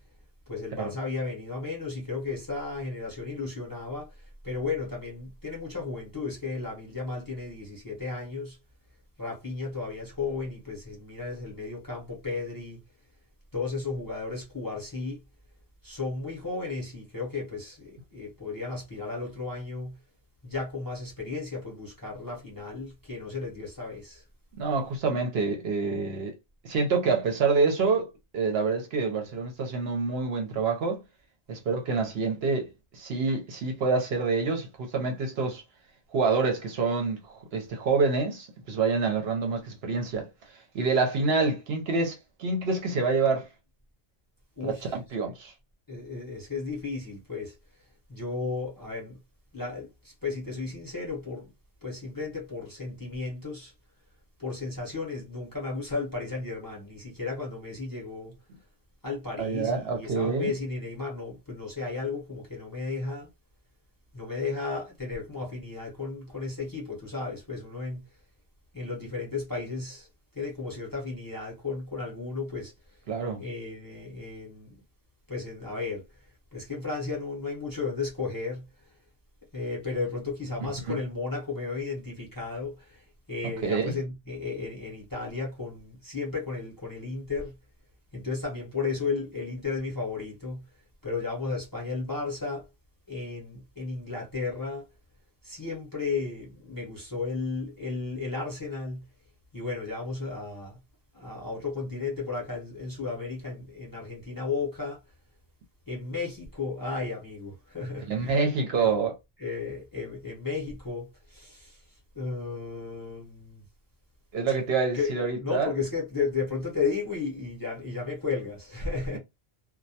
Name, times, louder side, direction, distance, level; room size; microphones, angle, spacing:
voice 1, 0.5-8.6 9.2-12.8 13.5-15.2 15.8-20.0 20.4-24.2 44.6-45.3 45.9-47.6 48.1-49.2 49.5-51.5 51.8-53.7 54.4-58.3 59.0-63.3 64.1-68.0 68.7-72.7 73.4-74.8 75.3-76.1 76.5-78.6 79.5-87.5 88.1-90.6 91.0-92.7 93.1-94.9 95.4-99.0 99.5-100.8 101.1-105.0 105.9-109.0 109.4-113.6 114.5-114.6 114.9-119.2, left 4 dB, 20° left, 0.7 m, -34 dB
voice 2, 24.6-26.3 26.6-31.0 31.5-35.6 36.1-40.3 40.7-43.5 44.6-45.5 59.4-60.5 73.1-73.4 80.9-81.0 83.6-84.0 108.1-109.1 114.3-115.7, right 4 dB, 65° right, 0.8 m, -27 dB
2.2 x 2.1 x 2.6 m
omnidirectional pair, 1.1 m